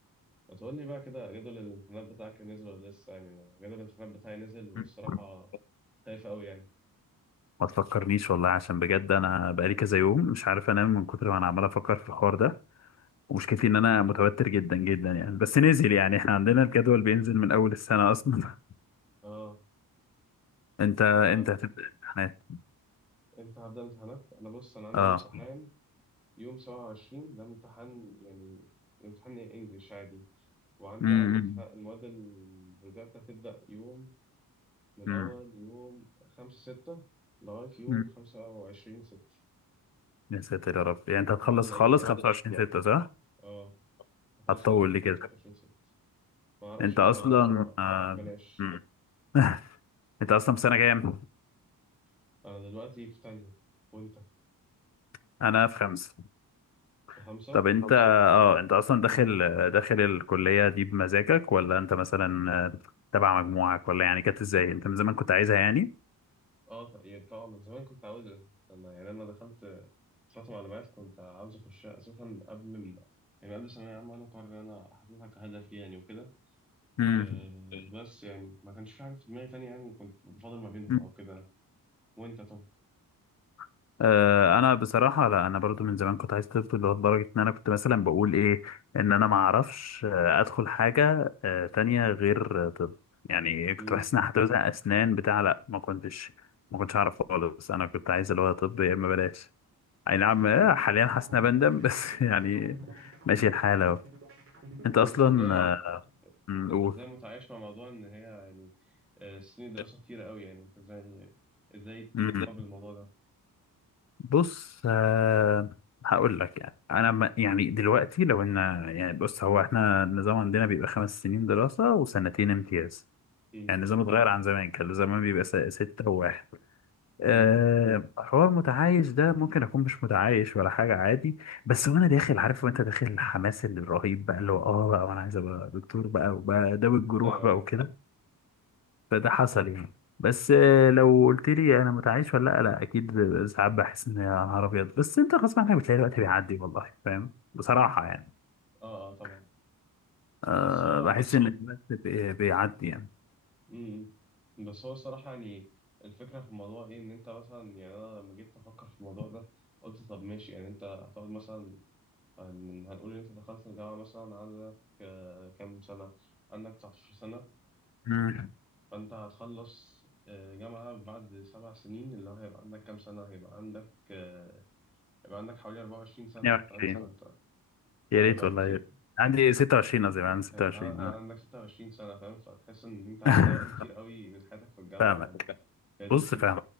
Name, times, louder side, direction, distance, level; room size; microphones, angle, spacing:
voice 1, 0.5-5.5 6.0-6.7 19.2-19.6 21.0-21.5 23.3-25.7 26.4-28.7 29.0-30.2 30.8-34.1 35.0-36.0 36.3-37.0 37.4-39.4 41.4-42.1 43.4-43.7 44.5-44.9 45.4-45.6 46.6-47.7 48.1-48.6 52.4-53.5 53.9-54.2 57.2-57.6 59.0-59.2 66.7-69.9 70.3-73.0 73.4-76.3 77.2-81.4 82.2-82.6 93.8-94.0 100.6-100.7 102.8-103.0 105.0-105.7 106.7-108.7 109.2-111.3 111.7-113.1 122.5-122.7 123.5-123.7 127.3-127.6 137.2-137.6 148.8-149.4 150.6-151.2 153.7-154.1 154.6-155.7 156.0-159.4 159.8-161.8 162.4-164.7 165.0-167.4 168.9-174.6 175.2-177.3 178.2-178.8 180.5-185.4 186.0-186.4, right 1 dB, 5° right, 3.1 m, -46 dB
voice 2, 7.6-12.5 13.3-18.5 20.8-22.6 24.9-25.2 31.0-31.6 35.1-35.3 37.9-38.0 40.3-43.1 44.6-45.2 46.8-48.2 48.6-48.8 49.3-49.7 50.2-51.2 55.4-56.1 57.1-57.2 57.5-62.8 63.1-65.9 77.0-77.4 77.7-77.8 80.9-81.0 84.0-92.9 93.3-96.3 96.7-99.4 100.1-104.0 104.8-106.0 106.5-106.9 112.1-112.5 114.3-115.7 116.0-122.9 123.7-126.4 127.2-137.9 139.1-139.9 140.2-147.3 147.5-148.2 150.4-153.1 168.1-168.5 176.4-177.1 178.1-178.8 179.2-181.1 183.2-183.8 185.0-185.3 186.1-186.6, left 8 dB, 45° left, 0.7 m, -25 dB
sound 1, 100.2-106.1, right 1 dB, 35° right, 4.1 m, -49 dB
10.0 x 9.9 x 3.5 m
wide cardioid pair, 180°, 37 cm